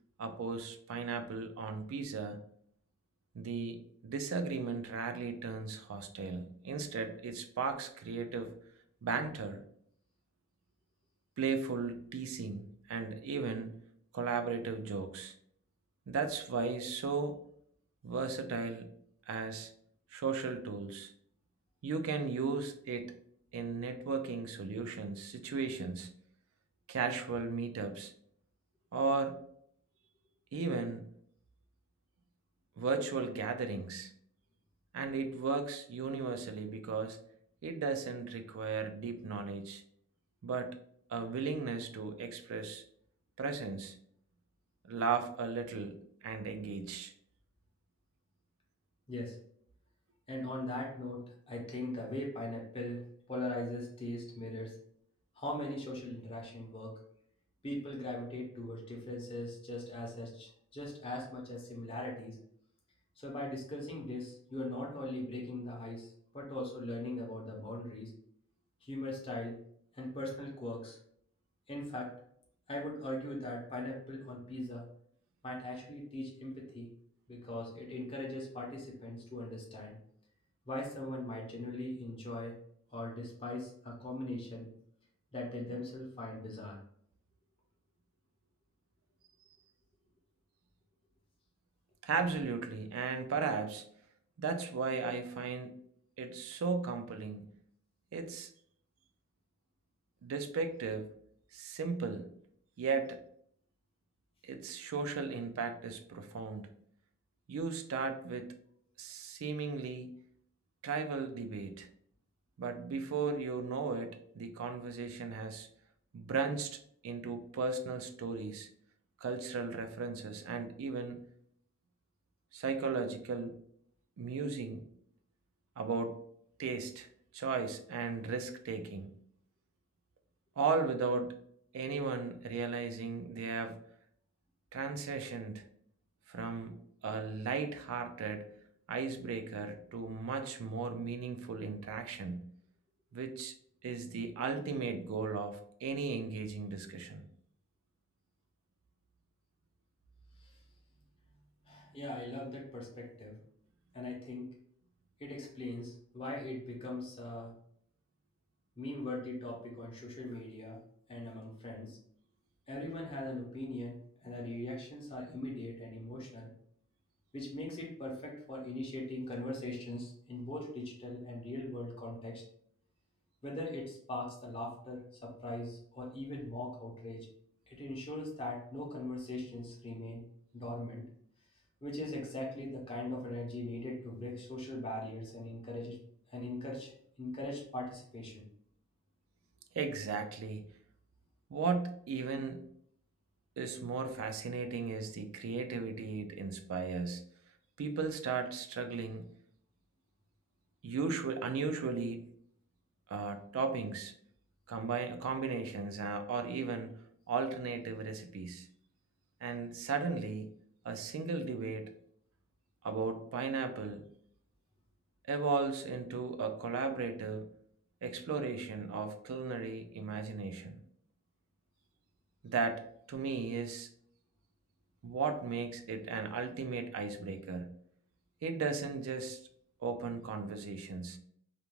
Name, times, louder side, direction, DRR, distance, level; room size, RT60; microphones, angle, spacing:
voice 1, 0.2-2.5 3.3-3.8 4.0-8.5 9.0-9.6 11.4-13.7 14.1-15.3 16.1-17.4 18.0-18.9 19.3-19.7 20.1-21.1 21.8-23.1 23.5-26.1 26.9-28.1 28.9-29.4 30.5-31.0 32.8-34.1 34.9-37.2 37.6-39.8 40.4-40.7 41.1-42.8 43.4-44.0 44.8-46.0 46.2-47.1 92.0-93.9 94.4-95.7 96.2-97.5 98.1-98.5 100.2-101.2 101.5-102.3 102.8-103.2 104.4-106.8 107.5-108.5 109.0-110.1 110.8-111.9 112.6-115.7 116.1-118.7 119.2-121.2 122.5-123.5 124.2-124.8 125.8-126.2 126.6-127.1 127.3-129.1 130.6-131.3 131.7-133.8 134.7-135.7 136.3-136.8 137.0-138.6 138.9-142.4 143.1-143.5 143.8-147.2 189.8-190.7 191.5-192.6 193.6-197.2 197.8-199.3 200.8-202.2 203.1-204.1 204.7-206.9 207.3-208.7 209.4-210.5 210.8-211.9 212.8-214.0 215.3-217.5 218.0-220.8 222.4-222.8 223.1-223.9 225.0-227.7 228.4-229.4 229.8-231.2, right 5 dB, 70° right, 7 dB, 0.3 m, -36 dB
voice 2, 50.3-54.8 55.4-57.0 57.6-62.4 63.2-68.1 68.8-69.6 69.9-71.0 71.7-72.1 72.7-74.9 75.4-76.9 77.3-80.0 80.7-82.6 82.9-84.7 85.3-86.8 150.4-150.5 151.7-153.4 153.9-154.5 155.2-157.5 158.8-160.8 161.1-162.0 162.7-164.0 164.2-166.5 167.3-172.4 173.4-177.3 177.7-180.2 180.5-181.0 181.8-186.0 186.3-188.4, left 1 dB, 25° left, -1 dB, 0.6 m, -41 dB
2.5 x 2.2 x 3.0 m, 0.65 s
head